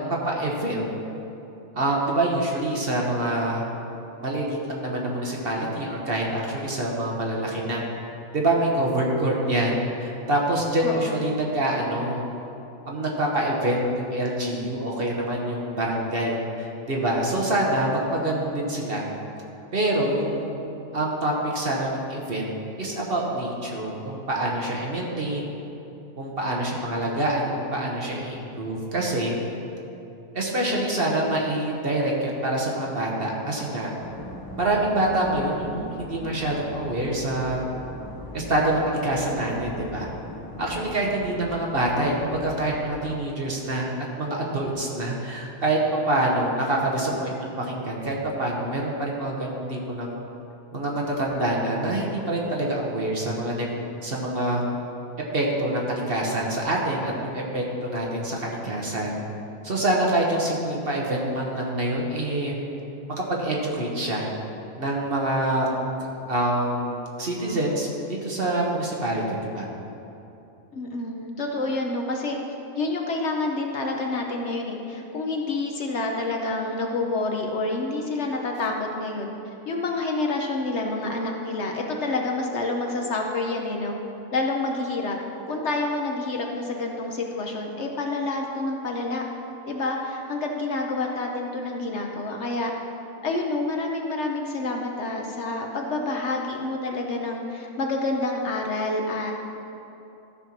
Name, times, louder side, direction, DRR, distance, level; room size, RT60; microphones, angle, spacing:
voice 1, 0.2-0.9 1.7-3.6 4.2-7.8 8.3-12.2 12.9-19.0 19.7-20.5 20.9-22.5 22.8-25.5 26.2-29.4 30.3-33.9 34.6-37.6 38.3-40.1 40.6-43.9 44.2-45.8 46.1-50.2 50.7-53.7 54.0-54.6 55.3-59.2 59.6-62.6 63.2-64.2 64.8-65.7 66.3-69.7, right 1 dB, 45° right, -2 dB, 1.4 m, -26 dB
voice 2, 10.8-11.2 70.7-72.4 72.8-79.3 79.7-84.0 84.3-85.2 85.5-89.2 89.7-92.7 93.2-99.3, left 2 dB, 55° left, 1 dB, 1.0 m, -28 dB
sound 1, 34.0-43.2, equal, 20° left, 0.6 m, -40 dB
13.5 x 4.6 x 5.9 m, 2.9 s
omnidirectional pair, 1.5 m